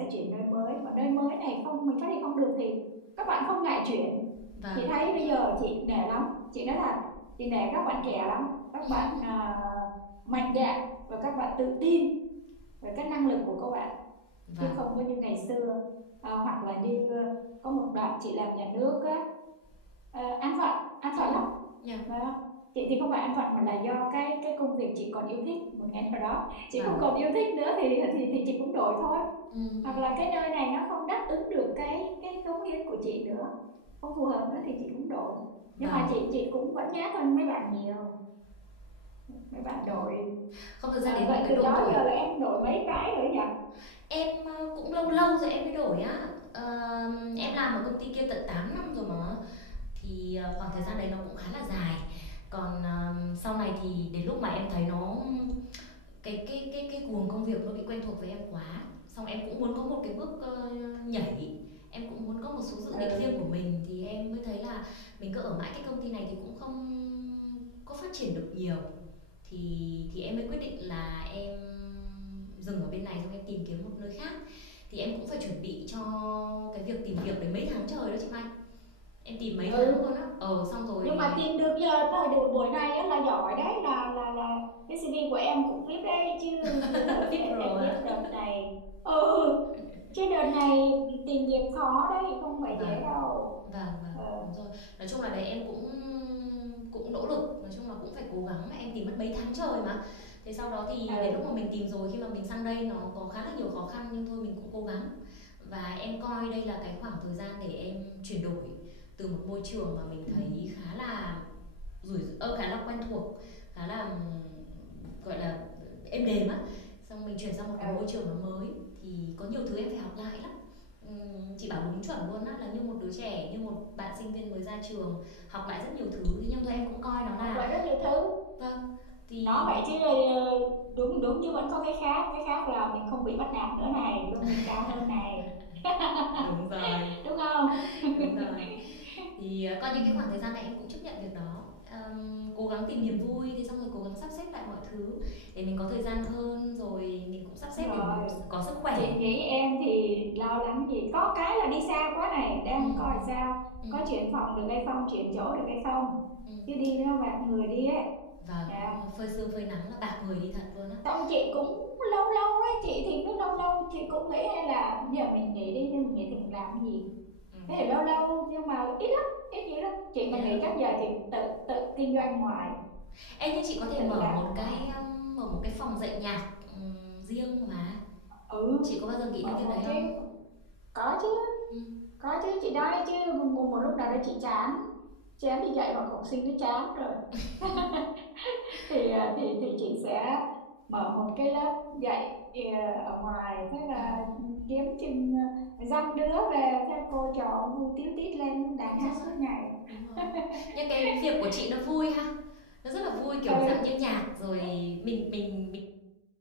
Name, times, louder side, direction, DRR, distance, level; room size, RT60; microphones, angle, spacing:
voice 1, 0.0-2.7 3.2-4.2 4.7-6.3 6.5-7.0 7.4-8.5 8.7-9.9 10.3-10.8 11.1-12.1 12.8-13.9 14.6-15.8 16.2-17.3 17.6-19.2 20.1-20.8 21.0-21.4 22.1-22.4 22.7-29.2 29.8-33.5 34.0-35.4 35.8-38.1 39.3-40.3 41.0-43.5 47.4-47.8 50.7-51.0 62.9-63.3 79.7-80.0 81.0-84.6 84.9-88.7 89.0-89.6 90.1-93.5 94.1-94.5 101.1-101.4 110.3-110.4 117.8-118.0 127.4-128.3 129.4-135.4 135.8-136.4 136.8-137.7 138.0-139.3 139.9-140.2 142.9-143.3 147.8-148.4 149.0-153.6 153.9-156.1 156.7-158.0 158.7-158.9 161.0-167.0 167.7-169.2 169.5-172.8 174.0-175.0 178.5-178.9 179.4-180.1 180.9-181.5 182.2-184.9 185.4-187.2 187.6-188.0 188.3-190.4 190.9-195.5 195.8-201.2 203.5-203.8 204.6-204.7, right 2 dB, 65° right, 0 dB, 0.7 m, -30 dB
voice 2, 4.6-4.9 5.2-5.4 8.8-9.2 14.5-14.8 21.2-21.4 21.8-22.1 26.8-27.0 29.5-30.2 35.8-36.1 39.9-40.1 40.5-42.0 43.8-55.9 56.2-58.8 59.1-61.5 61.9-68.9 69.5-78.5 79.3-81.4 86.6-88.2 90.1-90.5 92.7-93.1 93.7-108.7 109.2-111.4 112.0-118.8 119.0-120.5 121.0-127.6 128.6-128.8 129.3-129.8 134.4-134.9 135.7-135.8 136.4-137.1 137.7-148.2 148.5-149.2 152.8-153.3 153.8-154.1 156.5-156.7 158.4-161.0 167.5-167.8 170.3-170.6 173.1-178.0 178.8-180.1 181.7-181.9 187.3-187.8 188.7-188.9 193.9-194.4 198.8-199.3 199.9-202.4 202.8-205.8, left 2 dB, 75° left, -1 dB, 1.0 m, -34 dB
2.6 x 2.2 x 3.2 m, 0.93 s
omnidirectional pair, 1.0 m